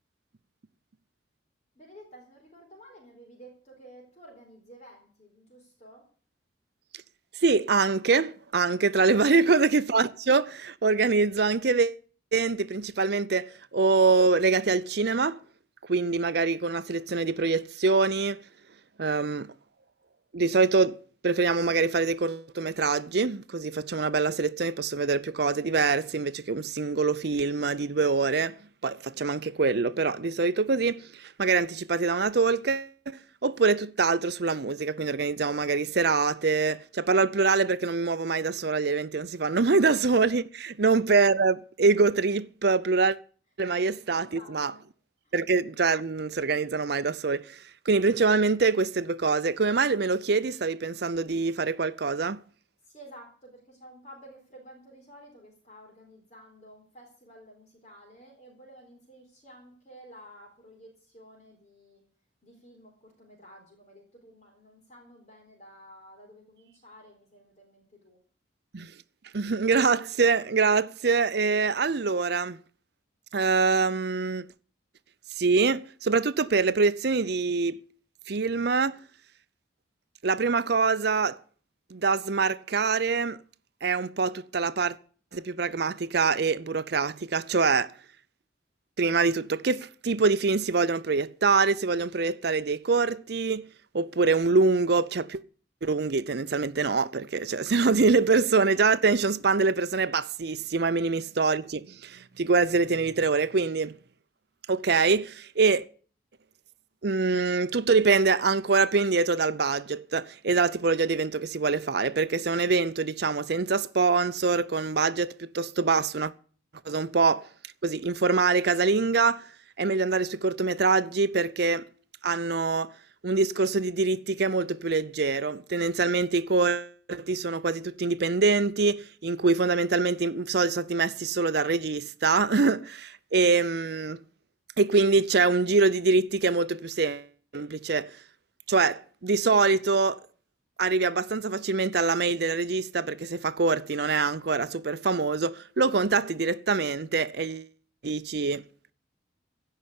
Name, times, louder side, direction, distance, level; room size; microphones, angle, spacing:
voice 1, 1.7-6.1 9.6-9.7 13.5-13.6 40.8-41.0 44.0-44.8 45.2-45.3 52.8-62.0 62.4-68.2, equal, 35° left, 4.0 m, -52 dB
voice 2, 7.4-12.0 12.3-15.4 15.9-18.4 19.0-19.5 20.3-21.0 21.2-28.6 28.8-43.2 43.6-44.7 45.3-47.6 47.9-52.4 68.7-68.9 69.3-72.6 73.3-74.4 75.4-77.8 78.3-79.0 80.2-81.4 81.9-83.4 83.8-85.0 85.3-87.9 89.0-93.7 93.9-95.4 95.8-104.0 104.7-105.8 107.0-116.3 116.9-117.5 117.8-119.4 119.8-121.9 122.2-122.9 123.2-134.2 134.8-137.3 137.5-138.2 138.7-140.2 140.8-147.7 148.0-148.6, right 4 dB, 55° right, 0.6 m, -24 dB
16.0 x 5.6 x 9.8 m
head